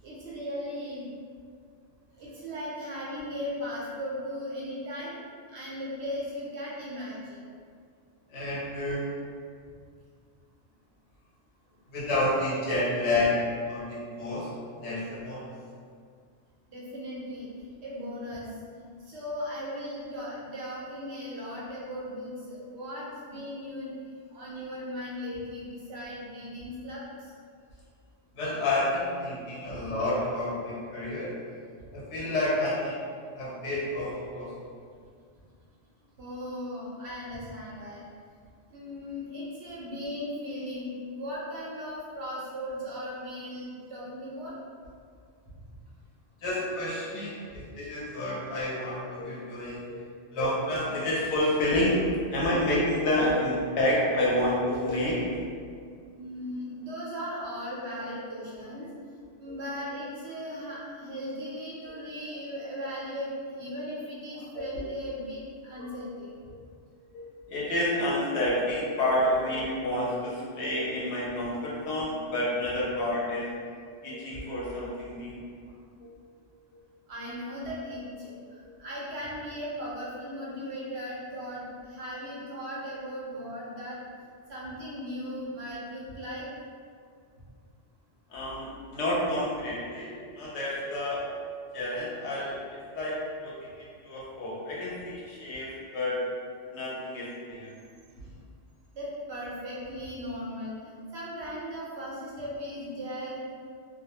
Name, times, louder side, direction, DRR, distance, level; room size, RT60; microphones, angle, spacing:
voice 1, 0.0-1.1 2.2-5.2 5.5-7.4 16.7-17.5 17.8-23.9 24.3-27.0 36.2-38.0 38.7-44.5 47.5-47.6 56.2-58.9 59.4-66.4 77.1-84.0 84.5-86.5 98.9-103.4, equal, 75° right, -6 dB, 0.9 m, -37 dB
voice 2, 8.3-9.1 11.9-13.4 13.7-14.5 14.8-15.6 28.3-31.4 31.9-33.0 33.3-34.5 46.4-55.7 59.5-59.6 61.9-62.0 64.5-64.6 65.8-65.9 66.5-66.7 67.1-73.5 74.0-75.4 76.0-76.2 78.6-78.7 88.3-91.2 91.7-92.6 92.9-96.2 96.7-97.7, left 1 dB, 80° left, -6 dB, 0.8 m, -29 dB
2.2 x 2.0 x 2.8 m, 2.1 s
omnidirectional pair, 1.1 m